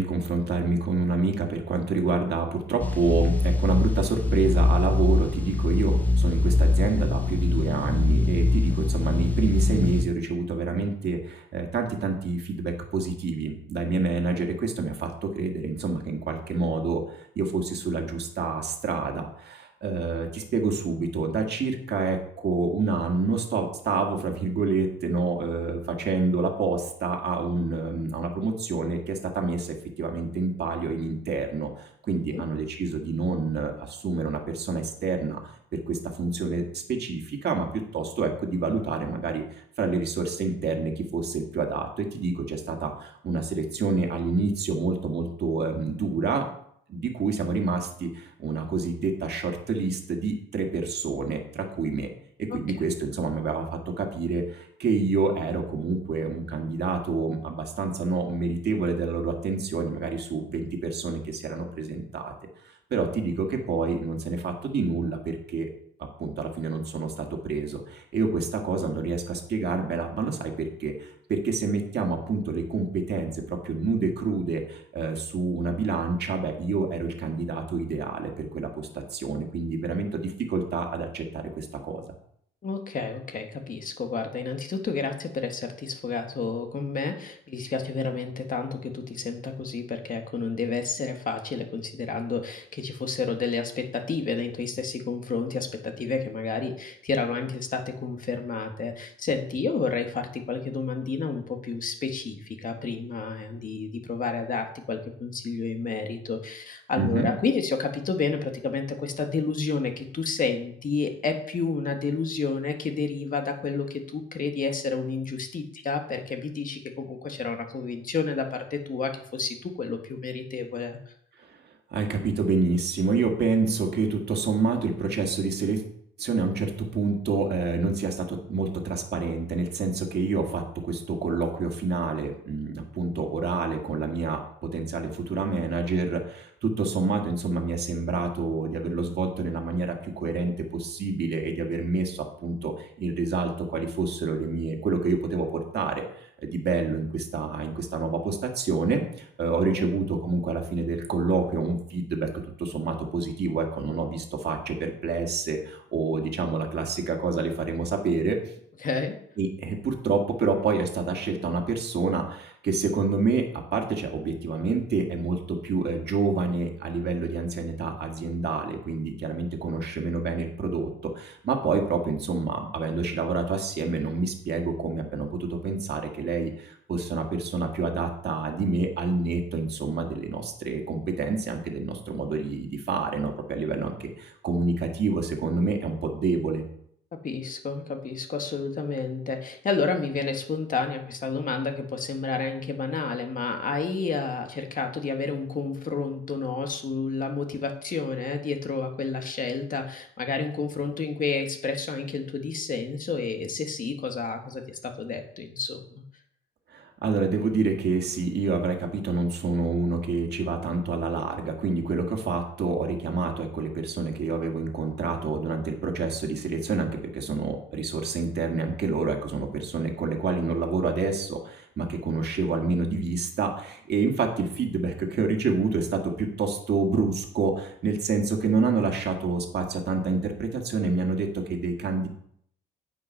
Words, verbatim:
confrontarmi con un'amica per quanto riguarda purtroppo ecco una brutta sorpresa a lavoro. Ti dico, io sono in questa azienda da più di due anni e ti dico insomma nei primi sei mesi ho ricevuto veramente eh, tanti tanti feedback positivi dai miei manager e questo mi ha fatto credere insomma che in qualche modo io fossi sulla giusta strada. Eh, ti spiego subito, da circa ecco un anno sto, stavo fra virgolette no, eh, facendo la posta a, un, a una promozione che è stata messa effettivamente in palio in interno, quindi hanno deciso di non assumere una persona esterna per questa funzione specifica, ma piuttosto ecco di valutare magari fra le risorse interne chi fosse il più adatto. E ti dico, c'è stata una selezione all'inizio molto molto ehm, dura, di cui siamo rimasti una cosiddetta short list di tre persone, tra cui me, e quindi Ok. questo insomma mi aveva fatto capire che io ero comunque un candidato abbastanza no, meritevole della loro attenzione, magari su venti persone che si erano presentate. Però ti dico che poi non se n'è fatto di nulla perché appunto alla fine non sono stato preso e io questa cosa non riesco a spiegarmela, ma lo sai perché? Perché se mettiamo appunto le competenze proprio nude e crude eh, su una bilancia, beh, io ero il candidato ideale per quella postazione, quindi veramente ho difficoltà ad accettare questa cosa. Okay, okay, capisco. Guarda, innanzitutto grazie per esserti sfogato con me. Mi dispiace veramente tanto che tu ti senta così perché, ecco, non deve essere facile considerando che ci fossero delle aspettative nei tuoi stessi confronti, aspettative che magari ti erano anche state confermate. Senti, io vorrei farti qualche domandina un po' più specifica prima, eh, di di provare a darti qualche consiglio in merito. Allora, Mhm. quindi se ho capito bene, praticamente questa delusione che tu senti è più una delusione che deriva da quello che tu credi essere un'ingiustizia, perché mi dici che comunque c'era una convinzione da parte tua che fossi tu quello più meritevole. Hai capito benissimo. Io penso che tutto sommato il processo di selezione a un certo punto, ehm, non sia stato molto trasparente, nel senso che io ho fatto questo colloquio finale, mhmm, appunto orale con la mia potenziale futura manager. Tutto sommato, insomma, mi è sembrato di averlo svolto nella maniera più coerente possibile e di aver messo appunto in risalto quali fossero le mie quello che io potevo portare, ehm, di bello in questa in questa nuova postazione. Eh, ho ricevuto comunque alla fine del colloquio un feedback tutto sommato positivo, ecco, non ho visto facce perplesse o diciamo la classica cosa "le faremo sapere". Okay? E, e purtroppo però poi è stata scelta una persona che secondo me, a parte cioè obiettivamente è molto più eh, giovane a livello di anzianità aziendale, quindi chiaramente conosce meno bene il prodotto, ma poi proprio insomma, avendoci lavorato assieme, non mi spiego come abbiano potuto pensare che lei fosse una persona più adatta di me al netto, insomma, delle nostre competenze, anche del nostro modo di, di fare, no? Proprio a livello anche comunicativo, secondo me è un po' debole. Capisco, capisco assolutamente. E allora mi viene spontanea questa domanda che può sembrare anche banale, ma hai, uhm, cercato di avere un confronto, no, sulla motivazione dietro a quella scelta? Magari un confronto in cui hai espresso anche il tuo dissenso e se sì, cosa cosa ti è stato detto insomma? Allora, devo dire che sì, io avrei capito non sono uno che ci va tanto alla larga, quindi quello che ho fatto, ho richiamato, ecco, le persone che io avevo incontrato durante il processo di selezione, anche perché sono risorse interne anche loro, ecco, sono persone con le quali non lavoro adesso, ma che conoscevo almeno di vista, e infatti il feedback che ho ricevuto è stato piuttosto brusco, nel senso che non hanno lasciato spazio a tanta interpretazione e mi hanno detto che dei candidati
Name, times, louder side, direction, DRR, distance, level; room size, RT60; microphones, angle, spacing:
voice 1, 0.0-46.5 46.9-52.1 52.4-62.3 62.9-65.7 66.2-82.1 107.0-107.3 121.9-125.8 126.2-134.4 134.7-152.3 152.6-158.4 159.4-170.9 171.1-186.6 206.7-232.1, right 4 dB, 55° right, 3 dB, 1.8 m, -28 dB
sound 1, 2.8-10.0, left 2 dB, 10° left, 0.6 m, -23 dB
voice 2, 32.1-32.4 52.5-52.8 82.6-121.0 149.7-149.9 158.8-159.2 187.1-206.0, left 5 dB, 45° left, 6 dB, 1.4 m, -30 dB
9.1 x 5.4 x 5.4 m, 0.66 s
cardioid pair, 90°, 20 cm